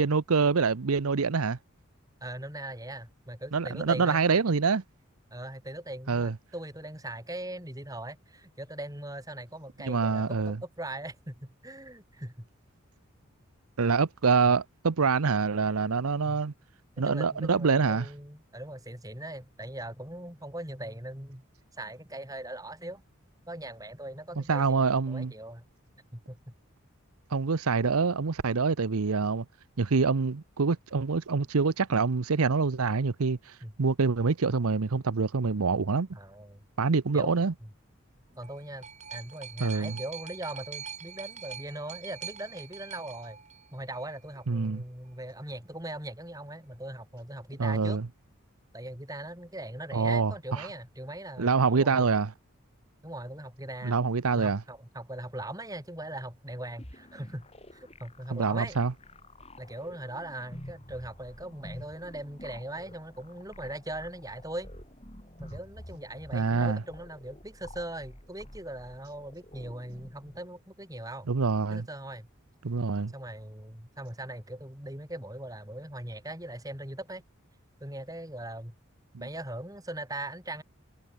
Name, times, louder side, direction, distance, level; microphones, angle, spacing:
voice 1, 0.0-1.6 3.5-4.8 6.1-6.3 9.8-10.6 13.8-16.5 17.0-18.1 24.5-25.3 27.3-29.4 29.8-36.1 36.8-37.5 39.6-40.0 44.5-44.8 47.6-48.0 49.9-50.7 51.4-52.3 53.8-54.6 58.3-58.9 66.3-66.8 71.3-71.8 72.6-73.1, right 4 dB, 90° right, 0.7 m, -26 dB
voice 2, 2.2-4.2 5.3-12.5 17.0-21.4 21.8-23.0 23.5-25.6 26.1-26.5 33.6-33.7 36.1-36.6 37.1-37.7 38.4-43.4 43.7-48.0 48.7-52.1 53.0-54.0 54.3-58.8 59.6-64.7 65.4-71.3 71.7-72.3 73.1-77.2 77.8-78.7 79.2-80.6, right 1 dB, 15° right, 4.9 m, -40 dB
sound 1, 38.2-44.2 45.1-45.2, right 7 dB, 35° right, 7.6 m, -44 dB
sound 2, 56.8-70.4, left 1 dB, 30° left, 6.7 m, -49 dB
head